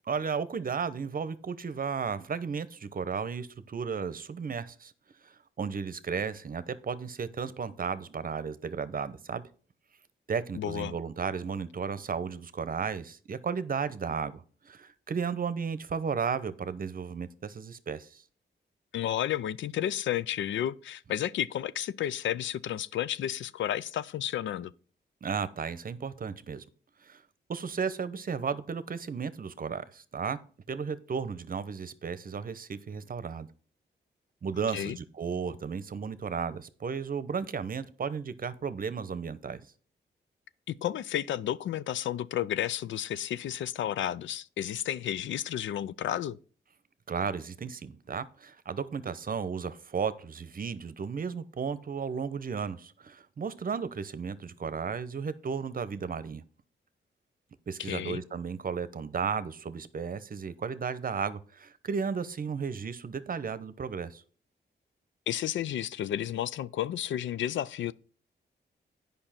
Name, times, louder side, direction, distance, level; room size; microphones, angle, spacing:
voice 1, 0.1-4.9 5.2-9.4 10.3-18.2 25.2-26.6 27.0-27.2 27.5-30.4 30.7-33.5 34.4-39.6 47.1-56.4 57.7-64.2, right 6 dB, 50° right, 0.8 m, -34 dB
voice 2, 10.5-11.0 18.9-24.7 34.7-35.0 40.7-46.4 57.8-58.2 65.3-67.9, left 11 dB, 90° left, 0.4 m, -32 dB
8.8 x 5.5 x 5.8 m
cardioid pair, 75°, 19 cm